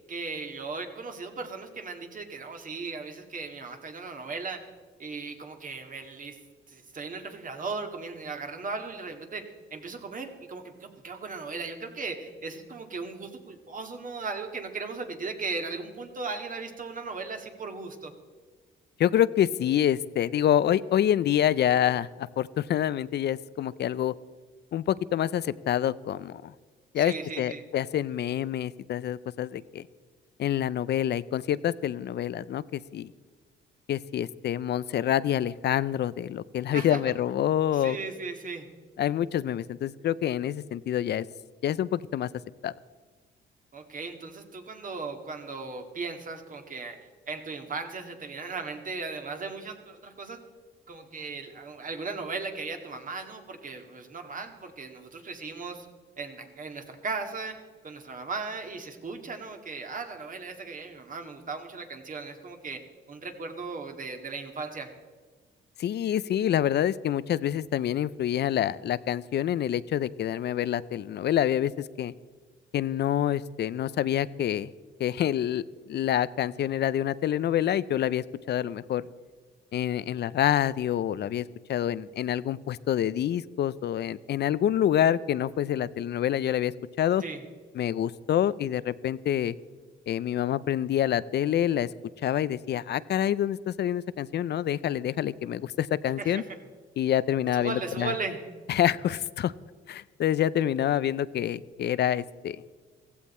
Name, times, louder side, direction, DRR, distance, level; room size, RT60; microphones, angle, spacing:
voice 1, 0.1-4.7 5.0-6.4 6.7-18.1 27.0-27.6 36.7-37.0 37.7-38.7 43.7-47.0 47.3-50.4 50.9-55.9 56.2-62.8 63.1-64.9 87.2-87.4 96.2-96.4 97.5-98.4, right 4 dB, 40° right, 5 dB, 2.0 m, -37 dB
voice 2, 19.0-24.1 24.7-26.5 26.9-29.9 30.4-33.1 33.9-38.0 39.0-41.3 41.6-42.3 42.6-42.7 65.8-72.1 72.7-74.7 75.0-79.1 79.7-87.2 87.7-89.5 90.1-91.9 92.2-96.4 97.0-98.1 98.7-99.5 99.9-102.6, left 10 dB, 60° left, 18 dB, 0.5 m, -27 dB
15.5 x 15.5 x 4.3 m, 1.5 s
cardioid pair, 90°, 20 cm